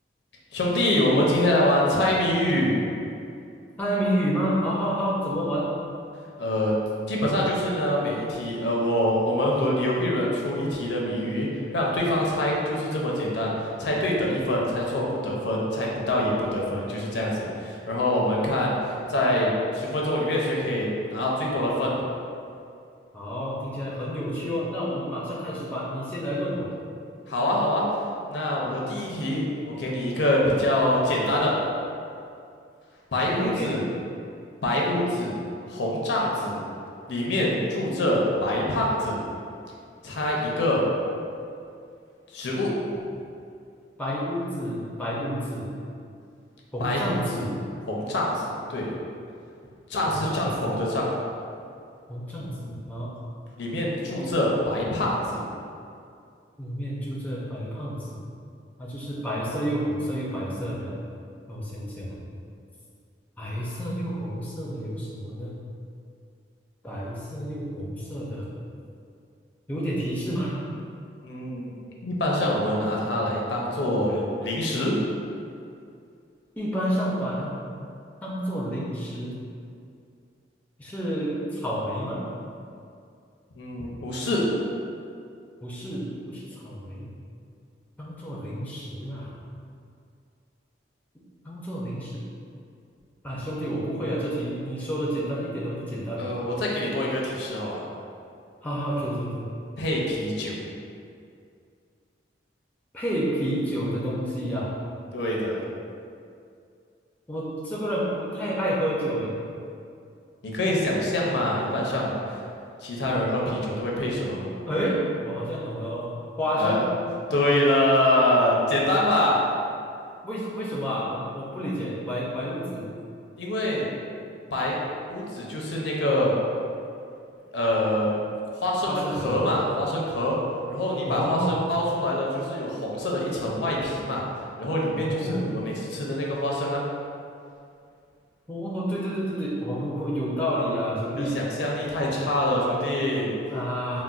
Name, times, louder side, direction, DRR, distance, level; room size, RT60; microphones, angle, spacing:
voice 1, 0.5-2.8 6.4-6.7 7.1-11.5 11.7-22.0 27.3-27.8 28.3-31.6 33.1-33.9 34.6-35.4 35.7-36.6 37.1-39.2 40.0-40.9 42.3-43.0 46.8-47.5 47.9-48.9 49.9-51.1 53.6-55.4 71.2-71.6 72.0-74.9 83.6-84.4 96.2-97.8 99.8-100.6 105.1-105.6 110.4-112.4 112.8-114.5 116.6-116.8 117.3-119.4 123.4-123.9 124.5-124.8 125.1-126.3 127.5-128.2 128.6-130.4 130.7-134.2 134.6-136.8 141.2-143.4, left 1 dB, 70° left, -3 dB, 0.5 m, -25 dB
voice 2, 3.8-5.7 23.1-26.7 33.3-33.7 44.0-45.7 46.7-47.5 50.1-50.7 52.1-53.2 56.6-58.1 58.8-60.9 61.5-62.2 63.4-65.6 66.8-68.5 69.7-70.6 76.6-77.6 78.2-79.4 80.8-82.2 83.8-83.9 85.6-87.1 88.0-89.3 91.4-92.2 93.2-96.3 98.6-99.5 102.9-104.7 107.3-109.3 114.7-116.8 120.2-122.9 128.9-129.4 131.1-131.6 135.0-135.5 138.5-141.4 143.5-144.0, equal, 10° left, -6 dB, 0.4 m, -29 dB
3.8 x 2.0 x 2.3 m, 2.4 s
head